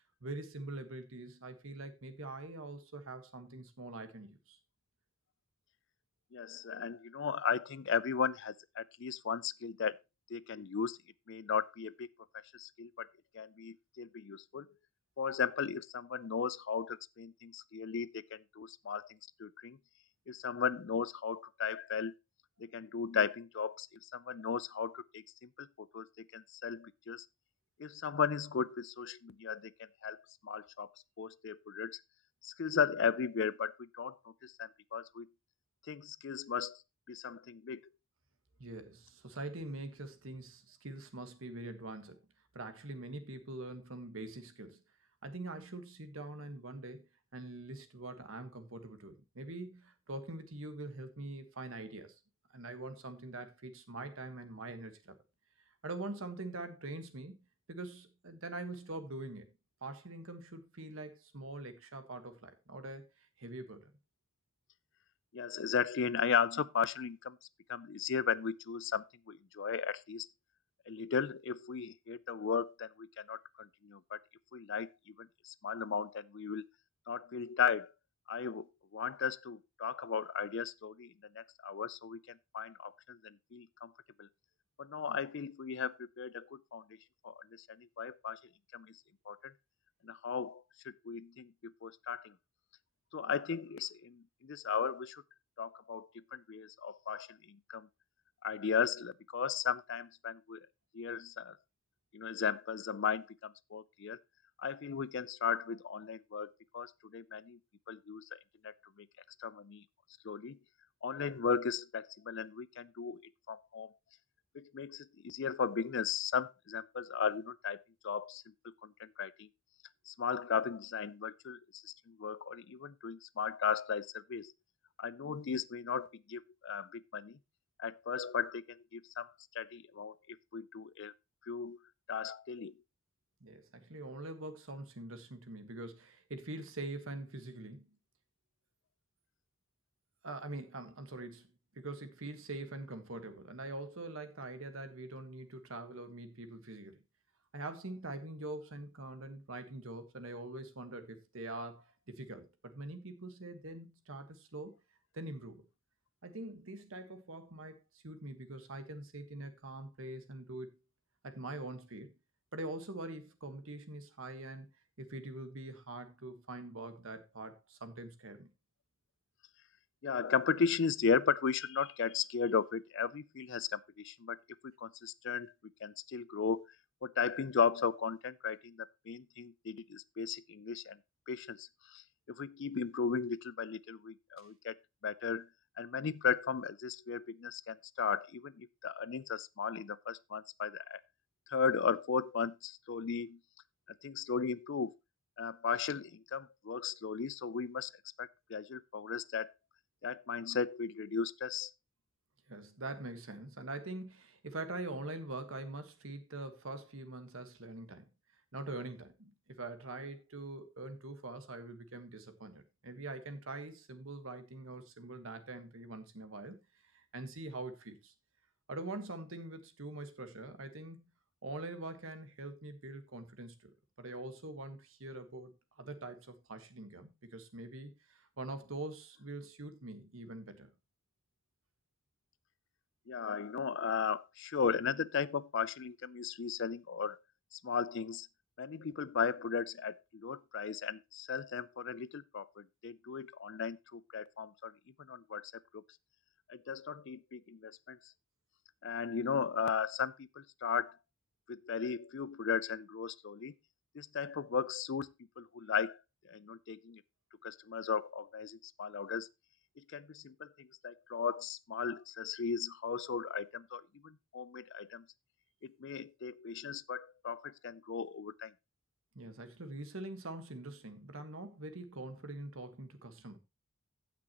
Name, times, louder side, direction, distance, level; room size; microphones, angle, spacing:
voice 1, 0.2-4.6 37.2-37.3 38.6-42.2 42.5-44.8 45.2-52.1 52.5-55.2 55.8-57.4 57.7-59.5 59.8-63.9 133.4-137.9 140.2-147.0 147.5-154.7 155.1-155.7 156.2-160.7 161.2-162.1 162.5-164.7 165.0-168.5 202.5-208.1 208.5-216.6 216.8-218.1 218.7-221.0 221.4-223.7 224.0-230.7 269.1-273.4, right 2 dB, 75° right, 1.5 m, -44 dB
voice 2, 6.3-10.0 10.3-11.0 11.3-12.1 12.5-13.1 13.3-14.7 15.2-19.8 20.3-22.1 22.6-23.9 24.1-25.2 25.6-26.1 26.3-27.3 27.8-30.2 30.4-30.9 31.2-32.0 32.4-35.3 35.9-36.8 37.1-37.8 65.3-67.4 67.7-70.3 70.9-74.2 74.5-74.9 75.2-76.7 77.1-77.9 78.3-78.7 78.9-83.9 84.2-84.3 84.8-86.8 87.2-88.4 88.7-88.9 89.3-89.5 90.0-92.3 93.1-95.2 95.6-97.9 98.4-100.7 100.9-101.6 102.1-104.2 104.6-107.6 107.9-109.1 109.4-109.8 110.2-110.6 111.0-113.2 113.5-113.9 114.5-118.4 118.8-119.5 120.1-124.5 125.0-127.4 127.8-131.1 131.5-131.8 132.1-132.7 170.0-174.4 174.6-175.5 175.8-176.7 177.0-181.0 181.3-184.8 185.0-185.5 185.8-191.0 191.5-193.4 194.0-194.9 195.4-197.9 198.2-199.5 200.0-201.7 233.1-237.2 237.6-238.3 238.6-244.7 245.1-245.8 246.5-248.0 248.8-251.0 251.5-253.5 253.9-256.0 256.3-257.0 257.4-259.3 259.9-265.0 265.6-268.5, left 6 dB, 60° left, 0.4 m, -36 dB
16.0 x 6.1 x 3.0 m
head